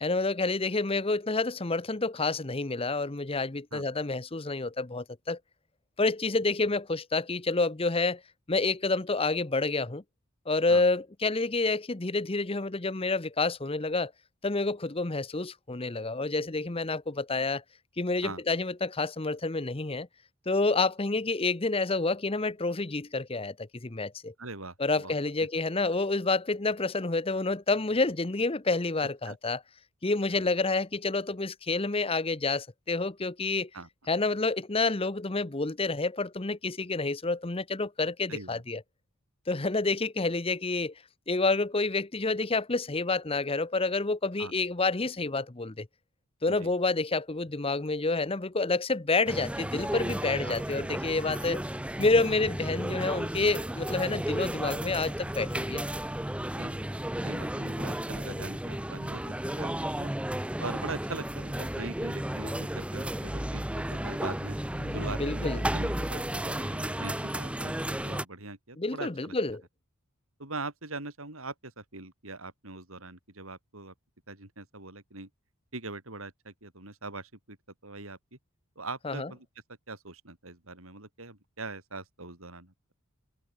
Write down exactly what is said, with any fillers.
है ना? मतलब कह लीजिए देखिए मेरे को इतना ज़्यादा समर्थन तो ख़ास नहीं मिला और मुझे आज भी इतना हाँ। ज़्यादा महसूस नहीं होता है बहुत हद तक। पर इस चीज़ से देखिए मैं खुश था कि चलो अब जो है मैं एक कदम तो आगे बढ़ गया हूँ और हाँ। कह लीजिए कि देखिए धीरे-धीरे जो है मतलब जब मेरा विकास होने लगा, तब मेरे को खुद को महसूस होने लगा और जैसे देखिए मैंने आपको बताया कि मेरे जो हाँ। पिताजी वो इतना ख़ास समर्थन में नहीं हैं, तो आप कहेंगे कि एक दिन ऐसा हुआ कि ना मैं ट्रॉफ़ी जीत कर के आया था किसी मैच से अरे वाह! और आप बहुत कह लीजिए बढ़िया। कि है ना, वो इस बात पे इतना प्रसन्न हुए थे उन्होंने तब मुझे ज़िंदगी में पहली बार कहा अच्छा। था कि मुझे हाँ। लग रहा है कि चलो तुम इस खेल में आगे जा सकते हो क्योंकि हाँ, हाँ। है ना, मतलब इतना लोग तुम्हें बोलते रहे पर तुमने किसी की नहीं सुना, तुमने चलो करके सही दिखा बात। दिया। तो है ना, देखिए कह लीजिए कि एक बार अगर कोई व्यक्ति जो है देखिए आपके लिए सही बात ना कह रहा हो, पर अगर वो कभी हाँ। एक बार ही सही बात बोल दे, तो ना जी। वो बात देखिए आपके वो दिमाग में जो है ना बिल्कुल अलग से बैठ जाती है, दिल पर भी बैठ जाती है और देखिए ये बात मेरे और मेरे बहन जो है उनके मतलब है ना दिलो-दिमाग में आज तक बैठी हुई है। बहुत अच्छा जानकारी दी आपने और बड़ा अच्छा लगा आपने बताई कि आपने किस तरह से अपने बचपन की बात शुरुआत की बिल्कुल। और आपने बहुत बढ़िया किया, तो बड़ा बिल्कुल, अच्छा बिल्कुल। लगता है। तो मैं आपसे जानना चाहूँगा आप कैसा फ़ील किया आपने उस दौरान कि जब आपको आपके पिताजी ने ऐसा बोला कि नहीं, ठीक है बेटे बड़ा अच्छा किया तुमने, शाबाशी पीठ थपथपाई आपकी। तो हाँ, आपका हाँ। मतलब कैसा क्या सोचना था इस बारे में? मतलब क्या क्या एहसास था उस दौरान आपका?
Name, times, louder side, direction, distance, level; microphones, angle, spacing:
voice 1, 0.0-5.4 6.0-8.2 8.5-10.0 10.5-14.1 14.4-17.6 18.0-20.1 20.5-24.3 24.8-29.6 30.0-33.7 34.1-38.8 39.5-40.9 41.3-45.9 46.4-51.6 52.0-55.8 64.8-65.6 68.8-69.6 79.0-79.3, left 3 dB, 25° left, 0.9 m, -28 dB
voice 2, 24.4-25.1 29.2-29.4 30.3-30.5 33.7-33.9 38.3-38.6 44.4-44.5 46.5-46.7 50.4-50.7 51.3-51.4 56.5-56.9 57.2-60.1 60.6-63.6 63.9-64.6 64.9-69.4 70.4-73.9 74.3-75.3 75.7-77.6 77.8-78.4 78.7-79.5 79.9-82.7, right 3 dB, 75° right, 4.9 m, -42 dB
sound 1, 49.3-68.2, right 1 dB, 5° right, 0.8 m, -33 dB
head